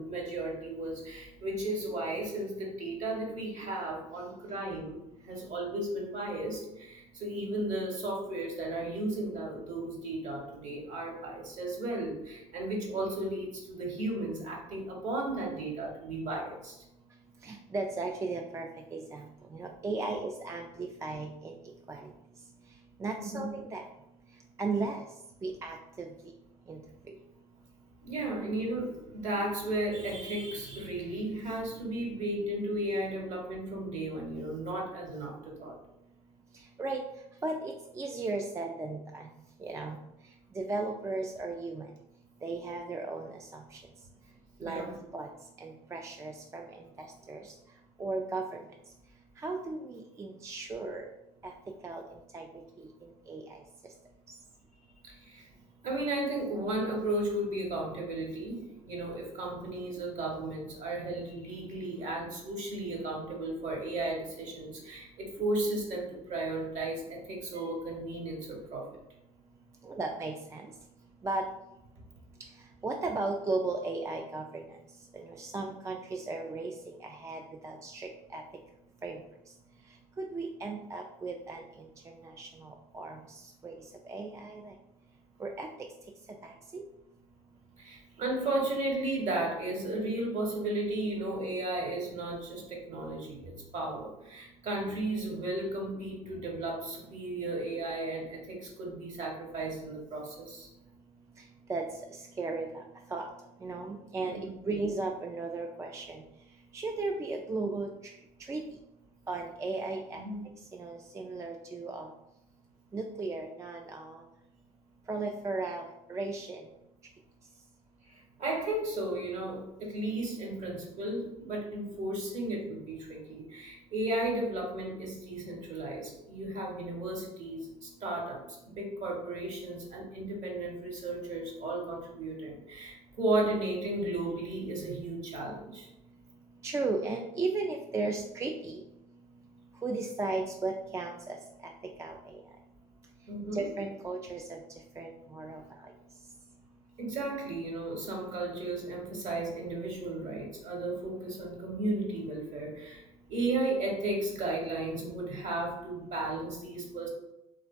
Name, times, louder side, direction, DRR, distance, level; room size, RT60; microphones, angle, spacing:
voice 1, 0.0-16.8 23.2-23.5 28.0-35.8 44.6-45.0 55.0-55.5 55.8-68.8 87.8-100.7 104.3-104.5 110.1-110.4 118.0-135.9 143.3-143.7 147.0-157.1, right 2 dB, 45° right, 0 dB, 1.2 m, -34 dB
voice 2, 17.4-18.7 18.9-19.2 19.5-21.5 21.9-22.1 23.0-23.8 24.6-25.1 25.4-26.1 26.7-26.8 36.8-37.0 37.4-39.2 39.6-40.0 40.5-41.9 42.4-43.8 44.6-45.3 45.6-46.7 47.0-47.5 48.0-48.6 49.4-51.0 51.4-51.5 51.8-52.0 52.3-52.5 52.8-52.9 53.3-53.4 69.8-70.7 71.2-71.5 72.8-74.4 75.1-78.4 79.0-79.2 80.2-81.9 82.2-83.2 83.6-83.7 84.1-84.7 85.4-85.7 86.4-86.8 101.7-101.9 102.4-102.8 103.1-103.3 103.6-104.4 104.7-106.2 106.7-108.1 108.5-108.6 109.3-110.2 110.7-112.1 112.9-114.2 115.1-115.8 116.1-116.6 136.6-138.8 139.8-141.4 142.0-142.4 143.5-144.5 145.0-145.6, right 3 dB, 15° right, 2 dB, 0.3 m, -35 dB
3.3 x 3.2 x 2.2 m, 0.86 s
figure-of-eight pair, 60°, 18 cm